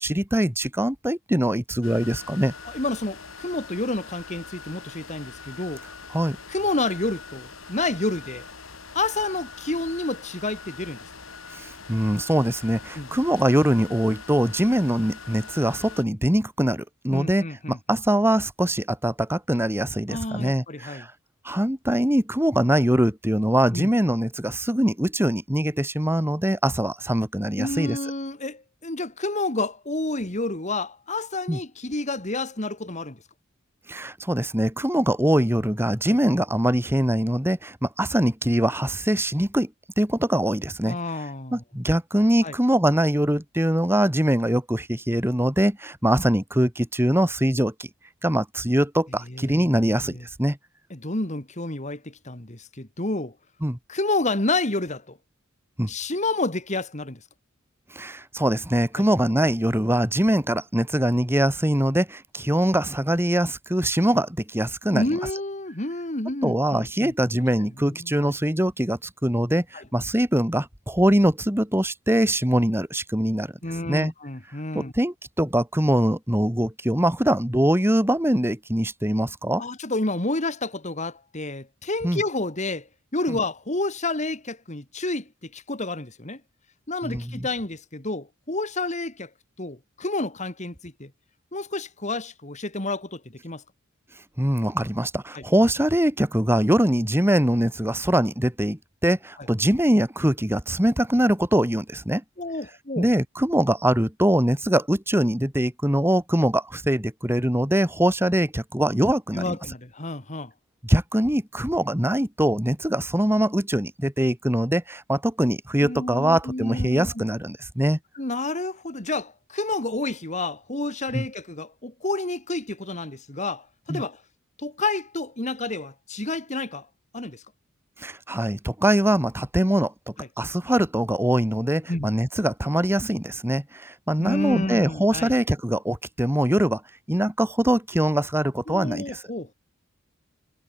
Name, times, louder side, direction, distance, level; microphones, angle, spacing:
voice 1, 0.0-2.5 6.1-6.4 11.5-21.1 21.4-28.0 31.5-31.6 33.9-39.7 40.0-41.0 41.5-47.9 48.2-50.6 53.6-53.8 55.8-55.9 57.9-65.0 66.4-73.5 73.9-74.1 74.8-79.6 82.0-82.2 83.3-83.4 87.0-87.5 94.4-102.2 103.0-109.6 110.8-118.0 121.1-121.2 123.9-124.0 128.0-136.8 137.1-139.2, right 1 dB, 10° right, 3.5 m, -23 dB
sound 1, 1.8-16.0, left 5 dB, 80° left, 6.4 m, -42 dB
voice 2, 2.6-5.8 6.5-8.5 8.9-11.0 12.9-13.1 17.1-17.8 20.1-21.1 23.7-23.9 27.6-33.2 36.1-36.2 40.8-41.6 42.4-42.5 49.3-50.2 50.9-53.3 53.9-55.2 55.9-57.2 59.0-59.1 64.9-67.1 67.8-68.3 69.7-69.8 73.6-74.9 79.6-86.4 86.9-89.3 89.6-91.1 91.5-93.6 95.3-95.4 102.4-103.1 109.3-110.5 115.8-117.1 118.1-124.2 124.6-126.9 127.1-127.4 130.2-130.3 131.9-132.1 134.2-135.3 138.7-139.5, left 2 dB, 35° left, 2.9 m, -29 dB
head